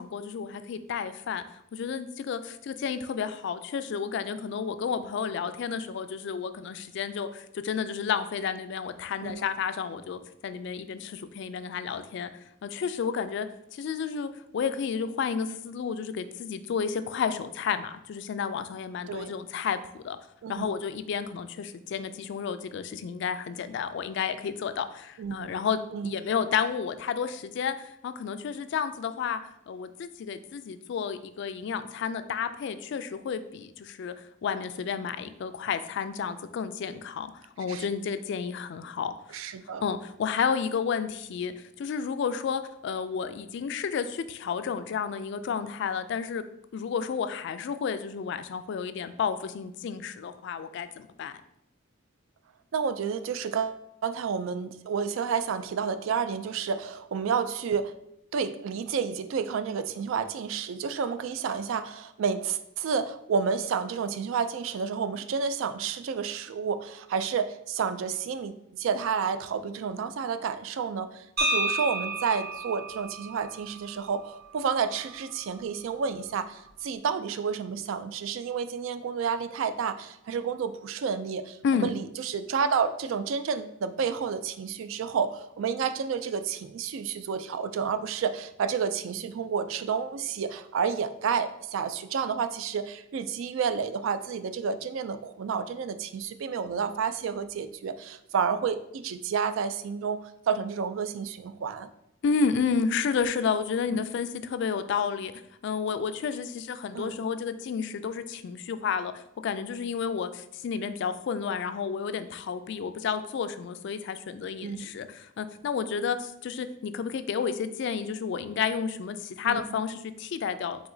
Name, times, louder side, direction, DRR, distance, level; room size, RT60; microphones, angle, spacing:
voice 1, 0.0-1.4 1.7-20.2 20.5-29.4 29.7-34.1 34.4-37.3 37.6-39.1 39.8-46.4 46.7-51.4 81.6-81.9 102.2-105.3 105.6-120.9, left 6 dB, 60° left, 11 dB, 0.3 m, -31 dB
voice 2, 25.2-25.5 25.9-26.2 37.7-37.8 39.3-39.8 52.7-57.9 58.3-101.9 103.9-104.0 106.9-107.1 114.6-114.9 119.4-119.6, right 6 dB, 75° right, 10 dB, 0.3 m, -30 dB
sound 1, 71.4-75.4, right 1 dB, 50° right, 1.2 m, -33 dB
4.8 x 3.7 x 2.7 m, 0.78 s
head